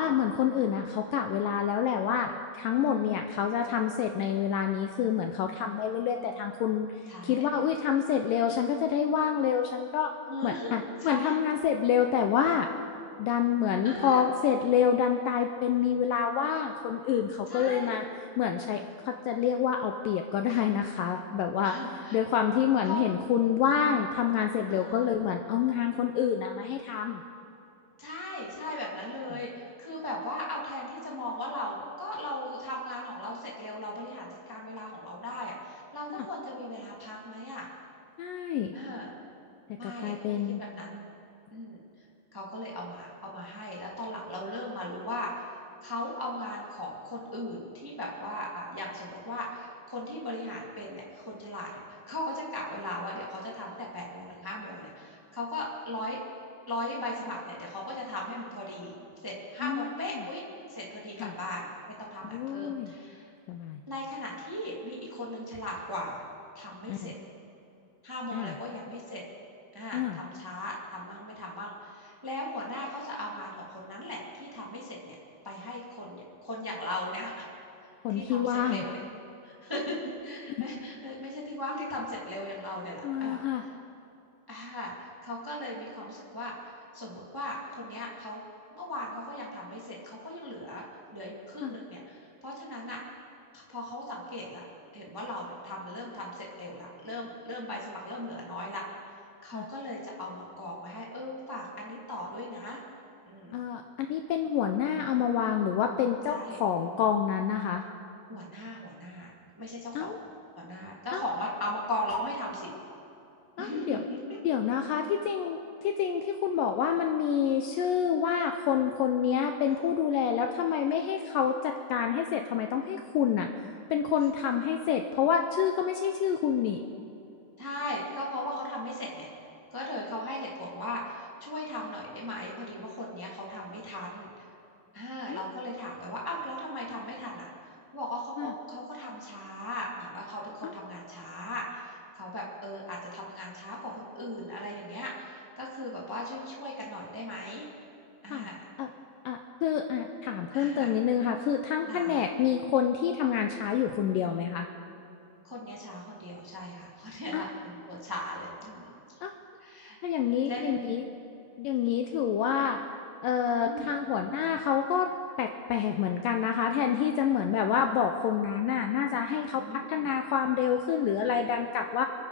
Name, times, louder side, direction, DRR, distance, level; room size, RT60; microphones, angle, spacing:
voice 1, 0.0-10.1 10.4-12.7 13.2-18.0 18.4-21.8 22.1-27.2 36.1-36.3 38.2-38.8 39.7-40.6 59.6-60.2 61.2-61.3 62.3-62.9 63.5-63.8 66.9-67.1 68.3-68.6 69.9-70.2 78.0-78.8 83.0-83.6 91.6-91.8 99.5-99.7 103.5-107.8 110.0-110.2 111.1-111.2 113.6-114.0 114.4-123.5 123.9-126.8 135.3-135.4 138.4-138.5 140.6-140.7 148.3-148.5 148.8-148.9 149.3-154.7 157.3-157.4 159.2-159.3 160.0-161.1 161.6-162.8 163.2-165.1 165.4-172.1, left 8 dB, 85° left, 5 dB, 2.0 m, -28 dB
voice 2, 2.8-3.2 7.1-7.4 10.3-11.4 13.8-14.3 17.5-18.0 21.6-22.1 22.8-23.1 24.7-25.1 28.0-37.7 38.7-39.1 39.8-40.4 40.7-41.0 41.5-41.8 42.3-56.2 56.7-58.9 59.2-60.4 60.7-61.7 62.0-63.3 63.9-66.2 66.5-67.1 68.0-69.2 69.7-75.1 75.4-77.5 78.1-79.0 79.4-83.4 84.5-88.4 88.7-90.8 91.1-93.0 93.5-94.6 94.9-102.8 103.2-103.5 106.2-106.6 108.3-109.3 109.6-110.1 110.5-112.7 113.6-114.4 119.6-119.9 127.6-129.3 129.7-134.5 134.9-147.7 148.2-148.6 150.5-150.9 151.8-152.2 155.4-159.3 159.6-160.0 160.5-161.0 163.6-163.9 169.5-170.1, left 1 dB, 10° right, -3 dB, 1.2 m, -38 dB
28.0 x 9.8 x 4.9 m, 2.7 s
omnidirectional pair, 4.5 m